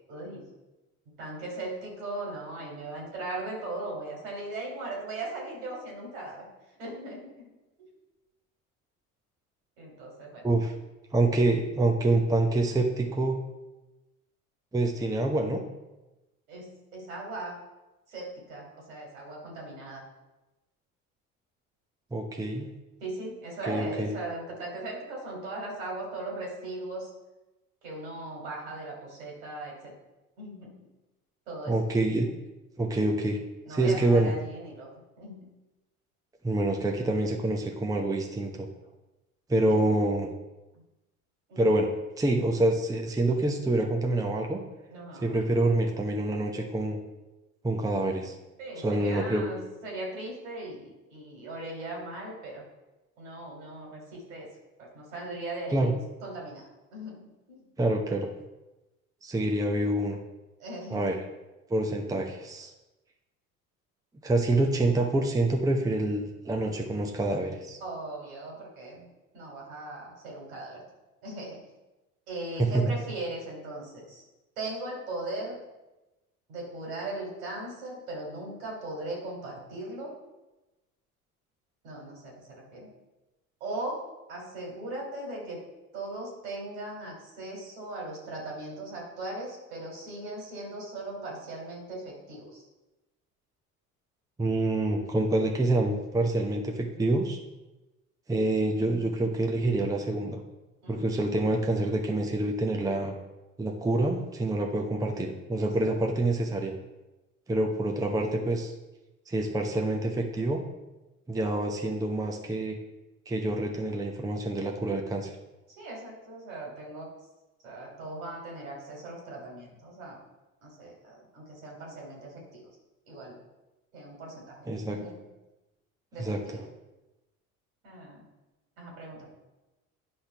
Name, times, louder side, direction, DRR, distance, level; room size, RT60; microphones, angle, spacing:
voice 1, 0.1-0.4 1.2-6.5 6.8-7.5 7.8-7.9 9.8-10.4 16.5-17.6 18.1-20.0 23.0-27.1 27.8-29.9 30.4-30.7 31.5-31.7 33.7-34.9 35.2-35.4 39.7-39.8 41.5-41.7 44.9-45.5 48.6-52.6 53.2-54.5 54.8-57.6 60.6-61.2 67.8-69.1 69.3-70.8 71.2-71.7 72.3-74.2 74.6-75.6 76.5-80.1 81.8-82.9 83.6-84.0 84.3-85.6 85.9-92.6 100.8-101.1 105.6-105.9 115.7-117.1 117.6-120.2 120.6-122.7 123.1-123.4 123.9-125.2 126.1-126.6 127.8-128.2 128.8-129.3, right 2 dB, 65° right, -1 dB, 3.0 m, -39 dB
voice 2, 11.1-13.4 14.7-15.6 22.1-22.7 23.7-24.1 31.7-32.3 32.8-33.4 33.7-34.3 36.4-38.7 39.5-40.3 41.6-41.9 42.2-44.6 45.2-47.0 47.6-48.3 48.8-49.4 55.7-55.9 57.8-58.3 59.2-60.2 60.9-61.2 61.7-62.7 64.2-67.8 72.6-72.8 94.4-97.4 98.3-100.4 100.9-103.2 103.6-106.7 107.5-108.7 109.3-110.6 111.3-112.8 113.3-115.3 124.7-125.0 126.2-126.4, right 2 dB, 10° right, 3 dB, 0.8 m, -26 dB
10.5 x 5.6 x 3.4 m, 1.0 s
figure-of-eight pair, 60°, 43 cm